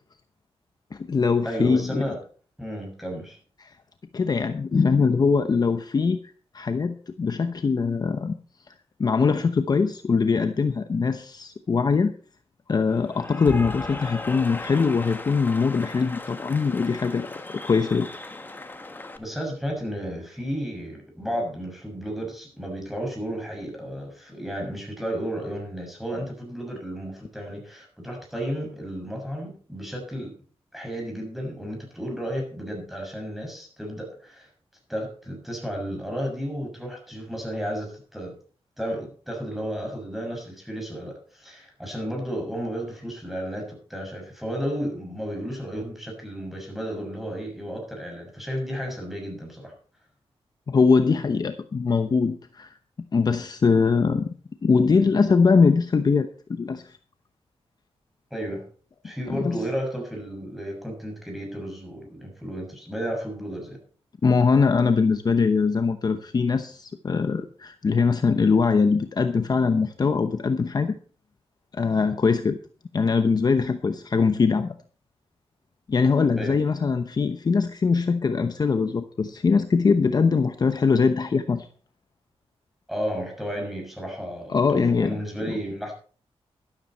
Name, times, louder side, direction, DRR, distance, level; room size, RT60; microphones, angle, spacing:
voice 1, 0.9-2.0 3.6-3.7 4.1-6.2 6.5-8.4 8.7-8.8 9.0-12.1 12.7-18.1 50.7-52.7 53.1-54.3 54.6-56.3 56.6-56.9 59.3-59.6 64.2-71.0 71.7-72.6 72.9-74.7 75.9-81.7 84.5-85.2, left 5 dB, 40° left, 8 dB, 0.9 m, -22 dB
voice 2, 1.4-2.2 2.6-3.4 19.2-30.4 30.7-34.5 34.9-38.3 38.8-49.7 58.3-58.6 59.0-63.8 76.4-76.6 82.9-85.9, equal, ahead, 1 dB, 6.6 m, -33 dB
Cheering / Applause, 12.9-19.2, left 2 dB, 20° left, 1.5 m, -37 dB
13.0 x 12.5 x 4.3 m, 0.41 s
wide cardioid pair, 135°, 11 cm